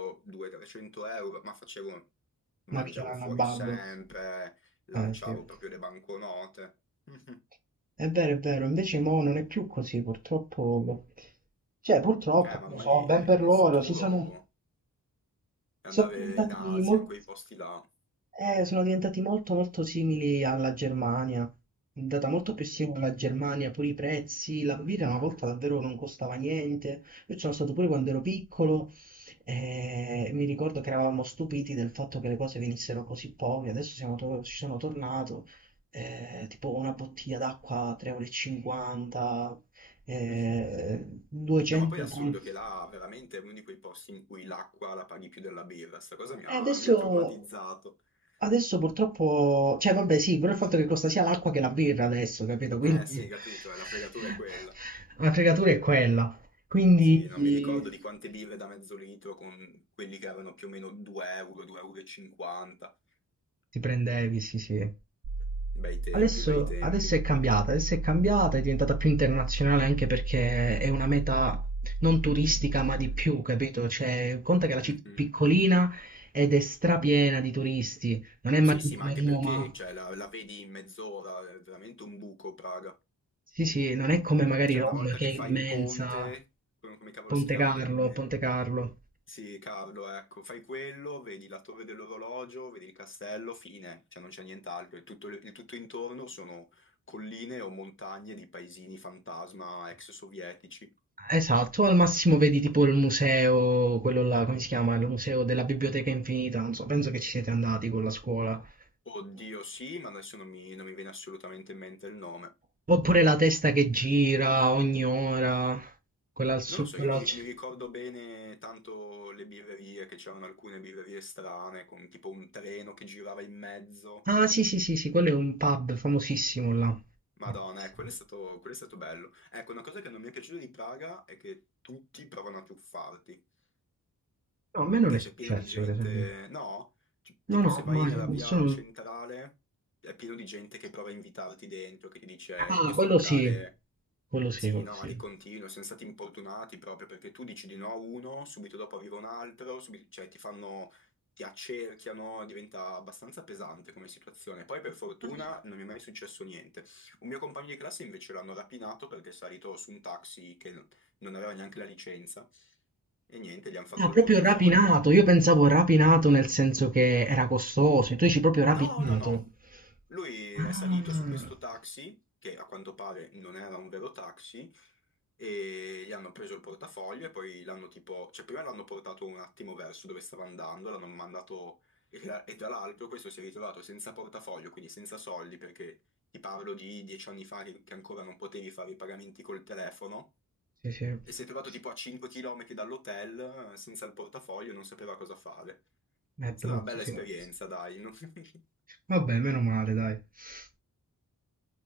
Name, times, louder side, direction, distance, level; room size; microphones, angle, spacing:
voice 1, 0.0-2.0 2.7-6.7 7.1-7.4 12.4-14.4 15.8-17.9 40.3-40.6 41.7-47.9 52.8-54.7 57.1-62.9 65.7-67.0 74.8-75.2 78.6-83.0 84.7-86.5 86.8-88.2 89.3-100.9 109.1-112.5 116.7-124.2 127.4-133.4 135.1-136.9 137.2-139.5 140.0-143.7 144.6-151.1 151.4-162.8 163.3-164.9 168.7-169.4 170.1-174.9 175.4-181.8 182.1-186.0 186.3-190.3 191.3-195.8 196.6-198.5, left 2 dB, 35° left, 0.7 m, -42 dB
voice 2, 2.7-3.8 4.9-5.4 8.0-11.3 11.8-14.3 15.9-17.1 18.3-21.5 22.0-35.6 35.9-42.3 46.5-47.3 48.4-56.4 56.7-57.8 63.7-64.9 66.1-79.7 83.6-86.3 87.3-88.9 101.2-108.7 112.9-115.9 116.4-117.4 124.3-127.0 134.7-136.3 137.5-138.7 142.7-143.6 144.3-145.2 164.0-169.4 170.6-171.5 190.8-191.2 196.4-196.8 199.1-200.7, right 2 dB, 25° right, 0.6 m, -26 dB
sound 1, 65.2-73.2, right 3 dB, 75° right, 0.7 m, -33 dB
3.8 x 3.2 x 2.2 m
cardioid pair, 50°, 37 cm